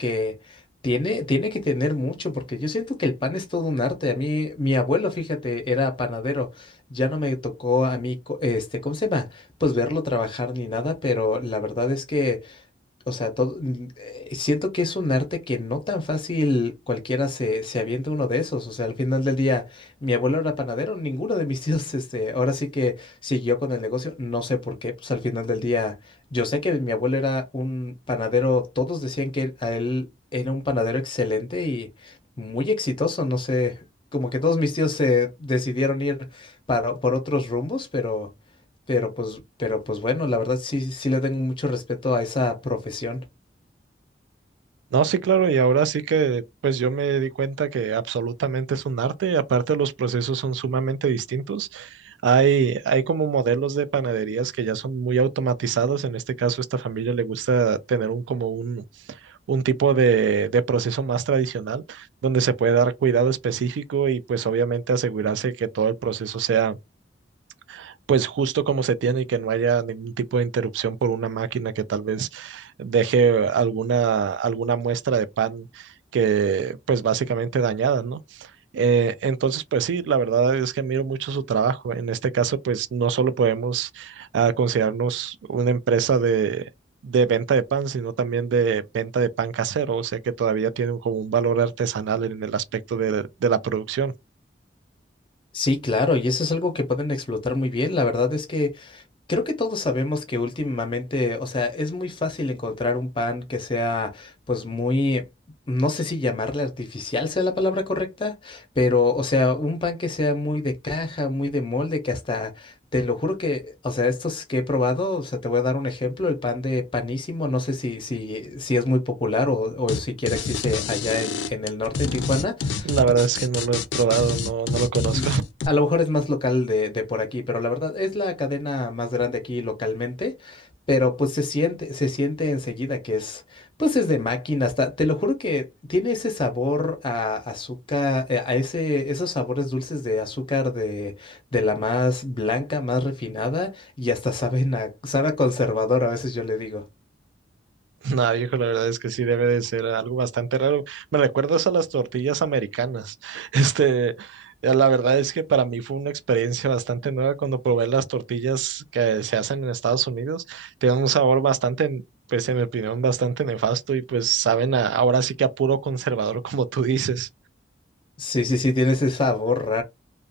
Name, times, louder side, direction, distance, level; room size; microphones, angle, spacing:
voice 1, 0.0-12.6 13.1-26.0 26.3-30.0 30.3-33.8 34.1-38.3 38.9-43.2 95.5-99.0 99.3-105.3 105.7-123.0 125.1-125.3 125.7-146.8 168.2-169.8, left 3 dB, 30° left, 0.5 m, -25 dB
voice 2, 44.9-58.8 59.5-66.8 67.7-78.5 78.7-86.6 87.0-94.1 122.8-125.4 148.0-162.0 162.3-167.3, right 6 dB, 90° right, 0.3 m, -23 dB
sound 1, 119.9-120.0 120.3-125.7, left 5 dB, 80° left, 0.4 m, -27 dB
2.4 x 2.1 x 2.6 m
head